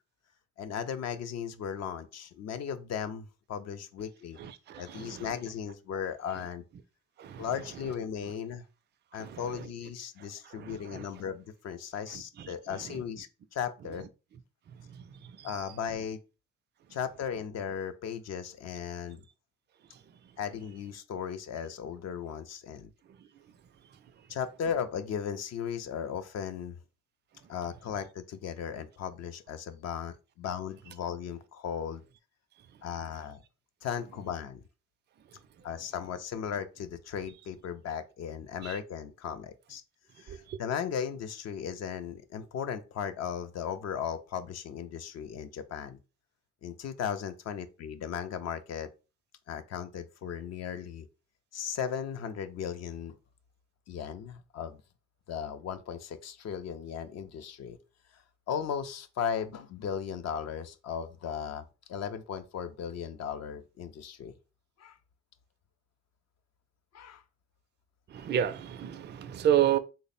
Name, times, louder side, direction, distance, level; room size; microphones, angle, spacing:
voice 1, 0.6-4.4 4.8-6.6 7.4-8.6 9.1-14.0 15.4-16.2 16.9-19.2 20.4-22.9 24.3-26.8 27.5-32.0 32.8-33.4 33.8-34.6 35.6-39.8 40.2-46.0 46.6-48.9 49.5-51.1 51.5-53.2 53.9-54.8 55.3-57.8 58.1-61.6 61.9-64.3 64.8-65.0 66.9-67.2, left 7 dB, 60° left, 0.5 m, -36 dB
voice 2, 4.4-5.3 7.2-7.4 9.2-9.4 10.5-11.1 12.4-12.5 12.9-13.0 38.6-38.8 40.3-40.6 68.1-69.8, right 10 dB, 35° right, 0.4 m, -30 dB
3.2 x 2.0 x 4.1 m
cardioid pair, 90°, 30 cm